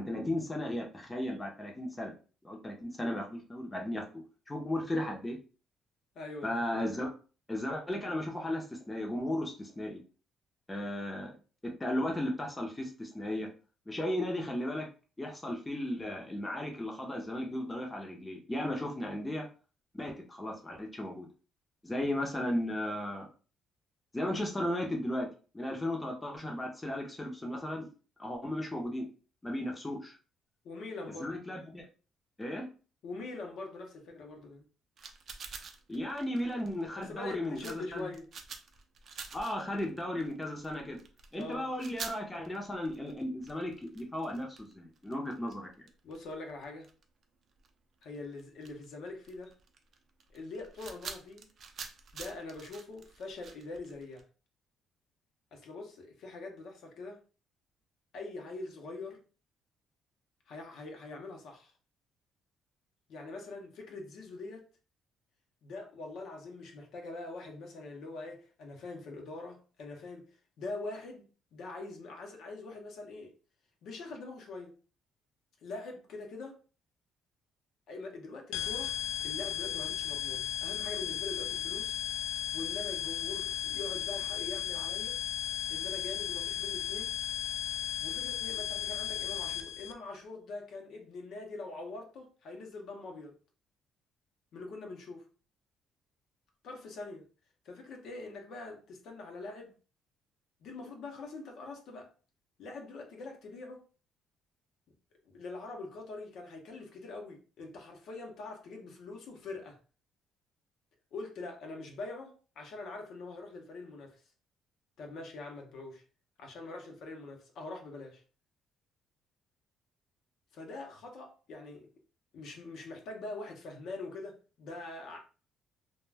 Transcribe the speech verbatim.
ثلاثين سنه غياب، تخيل بعد ثلاثين سنه يقعد ثلاثين سنه ما ياخدوش دوري بعدين ياخدوه، شوف الجمهور فرح قد ايه. ايوه فالزمالك انا بشوفه حاله استثنائيه، جمهوره استثنائي، آه التقلبات اللي بتحصل فيه استثنائيه، مش اي نادي خلي بالك يحصل فيه المعارك اللي خاضها الزمالك بيفضل واقف على رجليه، ياما شفنا انديه ماتت خلاص ما عادتش موجوده، زي مثلا آه زي مانشستر يونايتد دلوقتي من ألفين وتلتاشر بعد سير اليكس فيرجسون مثلا هم مش موجودين ما بينافسوش. وميلان الزمالك لا ايه وميلان برضه نفس الفكره برضه كده، يعني ميلان خد دوري من كذا سنه، اه خد الدوري من كذا سنه كده. انت آه. بقى قول لي ايه رايك يعني مثلا الزمالك يفوق نفسه ازاي من وجهه نظرك يعني؟ بص اقول لك على حاجه، هي اللي, اللي في الزمالك فيه ده اللي طول عمرها فيه ده انا بشوفه فشل اداري ذريع. اصل بص في حاجات بتحصل كده اي عيل صغير هي... هي... هيعملها صح. يعني مثلا فكره زيزو ديت ده والله العظيم مش محتاجه بقى واحد مثلا اللي هو ايه انا فاهم في الاداره انا فاهم، ده واحد ده عايز عايز, عايز واحد مثلا ايه بيشغل دماغه شويه، لاعب كده كده. اي دلوقتي الكوره اللاعب دلوقتي ما عندوش مضمون، اهم حاجه بالنسبه لي دلوقتي الفلوس، وان انا الجمهور يقعد بقى يعمل عليا ان انا جامد ومفيش مني اثنين. وفكره ايه ما انت كان عندك امام عاشور، امام عاشور ده كان ابن النادي لو عورته هينزل دم ابيض من اللي كنا بنشوفه طرف ثانيه. ففكره ايه انك بقى تستنى على لاعب دي المفروض بقى خلاص انت اتقرصت بقى. لاعب دلوقتي جالك تبيعه للعرب القطري كان هيكلف كتير قوي، انت حرفيا تعرف تجيب بفلوسه فرقه. قلت لا انا مش بايعه عشان انا عارف ان هو هيروح للفريق المنافس. طب ماشي يا عم ما تبيعوش عشان ما يروحش للفريق المنافس، اهو راح ببلاش. فده خطأ يعني مش مش محتاج بقى واحد فهمان وكده، ده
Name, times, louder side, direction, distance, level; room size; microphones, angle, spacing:
voice 1, 0.0-2.1 2.4-5.4 6.4-7.1 7.5-10.0 10.7-11.4 11.8-13.5 13.9-14.9 15.2-19.5 19.9-21.3 21.8-23.3 24.1-25.3 25.5-27.9 28.2-29.1 29.4-30.2 31.2-31.9 32.4-32.6 35.9-38.1 39.3-41.0 41.3-45.7, left 1 dB, 10° left, 0.5 m, -35 dB
voice 2, 6.1-6.8 30.6-31.3 33.0-34.6 37.0-38.3 41.3-41.7 46.0-46.9 48.0-49.5 50.3-51.5 52.1-54.2 55.5-57.2 58.1-59.2 60.5-61.7 63.1-64.6 65.6-71.2 71.5-73.3 73.8-74.8 75.6-76.6 77.9-78.9 79.2-82.0 82.5-85.2 85.7-87.1 88.0-93.4 94.5-95.3 96.6-97.3 97.6-99.7 100.6-102.1 102.6-103.8 105.2-109.8 111.1-114.2 115.0-116.0 116.4-118.2 120.5-121.9 122.3-125.2, left 3 dB, 60° left, 0.7 m, -43 dB
sound 1, 35.0-47.2 47.5-47.7 48.0-54.2, right 5 dB, 40° right, 0.4 m, -47 dB
sound 2, 78.5-89.9, left 11 dB, 90° left, 0.3 m, -35 dB
2.3 x 2.1 x 3.3 m
cardioid pair, 155°, 0 cm